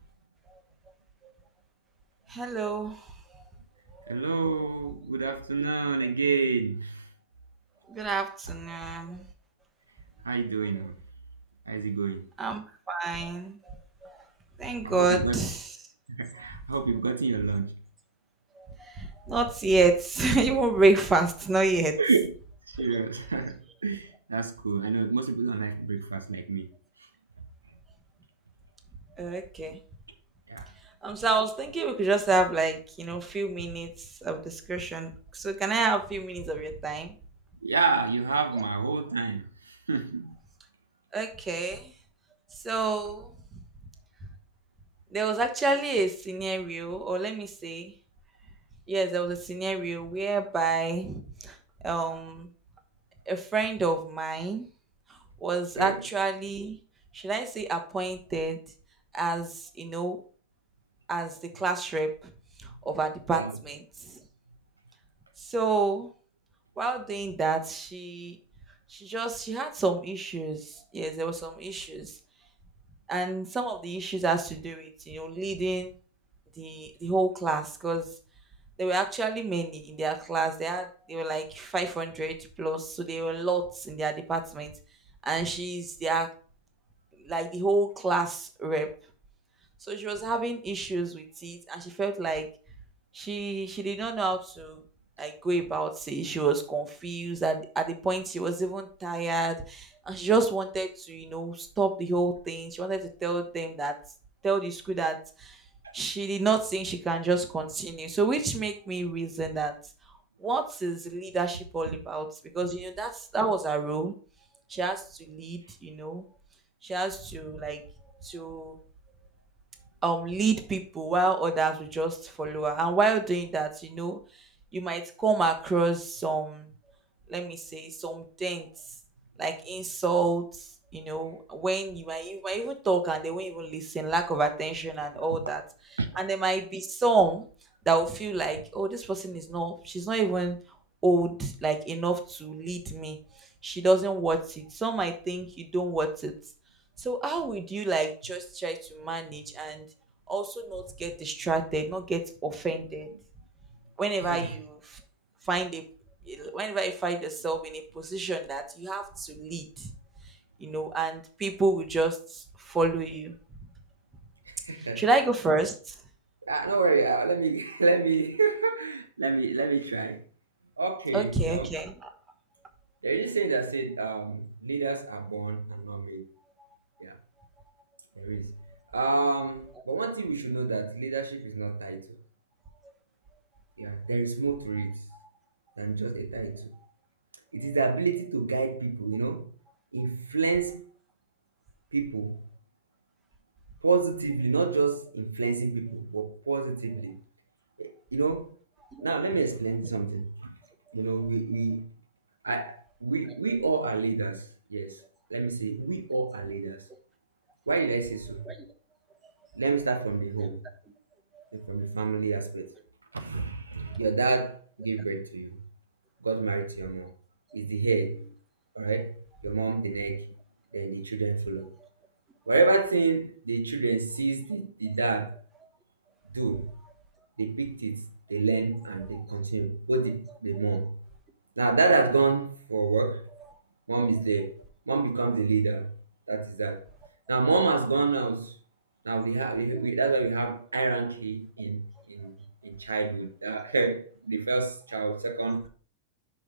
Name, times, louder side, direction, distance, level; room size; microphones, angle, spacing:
voice 1, 2.3-3.1 4.0-4.2 7.9-9.3 12.4-13.6 14.0-14.2 14.6-15.7 18.6-22.0 22.8-23.0 29.2-29.8 31.0-37.2 41.1-41.9 42.6-43.3 45.1-47.9 48.9-51.6 51.8-52.5 53.3-54.7 55.4-56.8 57.1-58.6 59.1-60.2 61.1-62.1 62.6-64.2 65.4-66.1 66.8-68.4 68.9-72.1 73.1-75.9 76.6-78.1 78.8-84.7 85.2-86.3 87.2-88.9 89.9-92.5 93.1-94.8 95.2-103.9 104.4-105.6 105.9-109.7 110.4-112.3 112.5-114.1 114.7-116.2 116.8-117.8 118.2-118.8 120.0-124.2 124.7-126.7 127.3-128.7 129.4-135.6 136.1-137.4 137.9-140.6 141.0-143.2 143.6-146.3 147.0-149.8 150.3-153.1 154.0-155.0 155.5-155.8 156.3-159.9 160.6-163.4 164.9-165.9 171.1-172.1 187.6-187.8 194.6-194.7 198.9-199.1 208.5-208.6 210.4-210.5 211.3-211.4 217.8-217.9 229.1-229.2, right 3 dB, 20° right, 1.1 m, -29 dB
voice 2, 4.1-7.1 10.2-11.0 11.7-12.3 14.8-15.5 16.1-17.7 22.0-22.3 22.7-26.7 30.5-30.7 37.6-40.4 55.8-56.0 63.3-63.5 136.0-136.1 154.2-154.5 164.5-165.0 166.5-170.2 170.8-171.7 173.0-176.3 177.0-177.2 178.2-178.5 178.9-182.1 183.8-185.0 185.8-186.7 187.5-189.5 189.9-190.8 191.9-192.4 193.8-197.2 197.8-198.6 199.0-200.5 200.9-201.9 202.4-205.0 205.3-206.8 207.7-208.4 209.6-210.6 211.5-212.7 213.1-215.5 216.2-217.1 217.5-218.2 218.7-220.3 220.7-221.7 222.5-225.4 226.3-226.7 227.4-231.0 231.6-233.3 233.9-235.9 236.3-236.8 237.3-238.6 239.0-242.4 242.6-245.7, right 4 dB, 75° right, 0.6 m, -28 dB
6.2 x 5.4 x 4.9 m
figure-of-eight pair, 90°, 0 cm